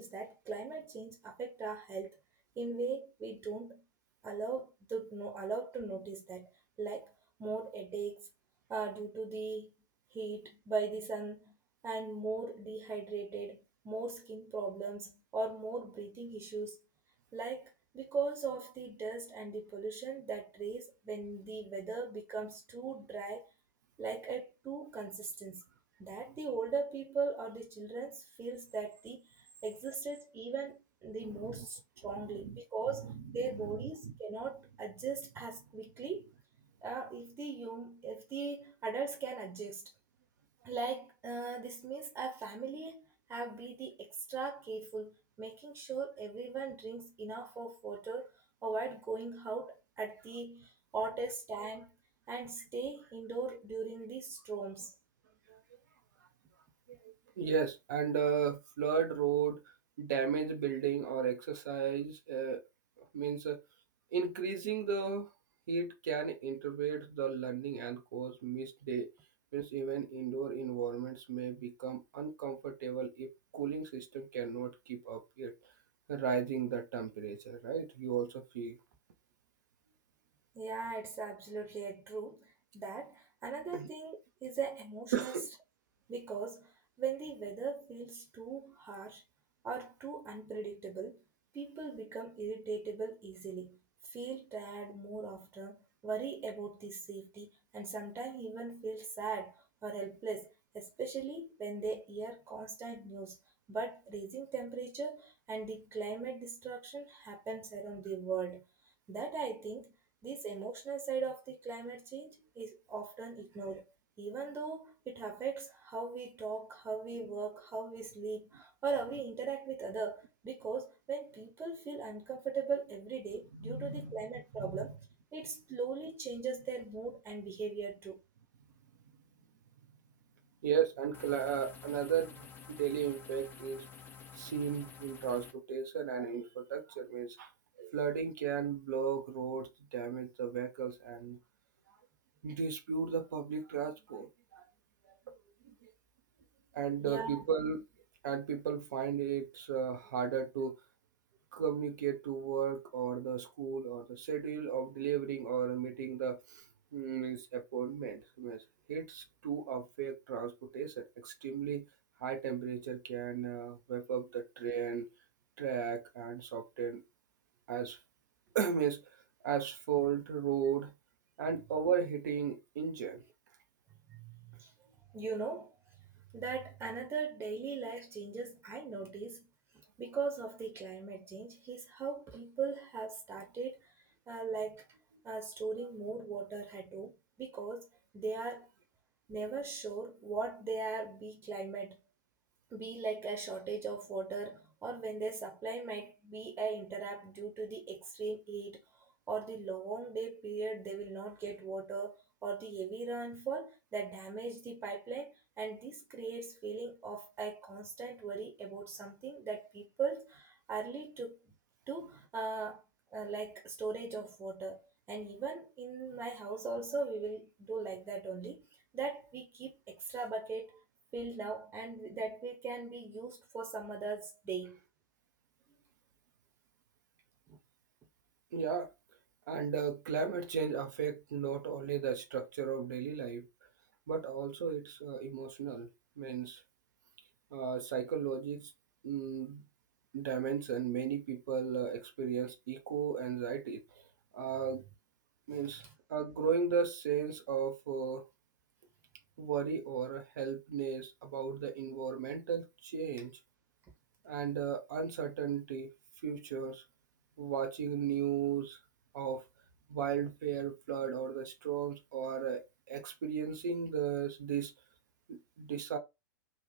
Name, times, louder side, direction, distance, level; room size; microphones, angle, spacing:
voice 1, 0.0-2.2 2.6-3.8 4.2-6.5 6.8-7.1 7.4-8.3 8.7-9.7 10.1-11.6 11.8-16.8 17.3-23.5 24.0-25.6 26.0-36.3 36.8-39.9 40.6-51.9 52.3-54.9 80.5-85.4 86.1-89.2 89.6-91.2 91.5-93.8 94.0-103.4 103.7-108.6 109.1-109.9 110.2-113.8 114.2-125.0 125.3-128.2 137.8-137.9 147.0-147.4 174.1-174.7 175.1-175.7 176.3-179.5 180.0-184.8 185.2-187.9 188.1-188.7 189.3-192.0 192.7-211.5 211.9-212.8 213.1-220.8 221.1-224.8 227.5-227.6, right 4 dB, 20° right, 1.0 m, -40 dB
voice 2, 57.0-62.6 63.0-63.6 64.1-65.3 65.7-69.1 69.5-75.5 76.1-78.8 83.7-83.9 85.1-85.5 123.5-124.2 124.5-124.8 130.6-133.8 134.3-137.5 137.8-141.4 142.4-144.6 145.3-145.4 145.6-145.9 146.7-147.8 148.2-150.8 151.5-156.6 156.9-158.6 158.9-161.8 162.2-165.1 165.6-167.0 167.7-168.0 168.5-169.0 169.4-170.9 171.4-173.2 228.5-228.9 229.5-233.5 234.1-235.9 236.2-236.6 237.5-238.7 239.0-239.6 240.1-244.0 244.3-244.8 245.5-245.8 246.1-248.2 249.4-253.3 254.2-255.9 256.2-256.8 257.4-258.8 259.1-259.4 259.9-264.7 265.3-266.0, right 7 dB, 60° right, 0.8 m, -35 dB
sound 1, 131.1-135.5, left 6 dB, 20° left, 0.6 m, -51 dB
4.0 x 2.4 x 3.3 m
figure-of-eight pair, 95°, 11 cm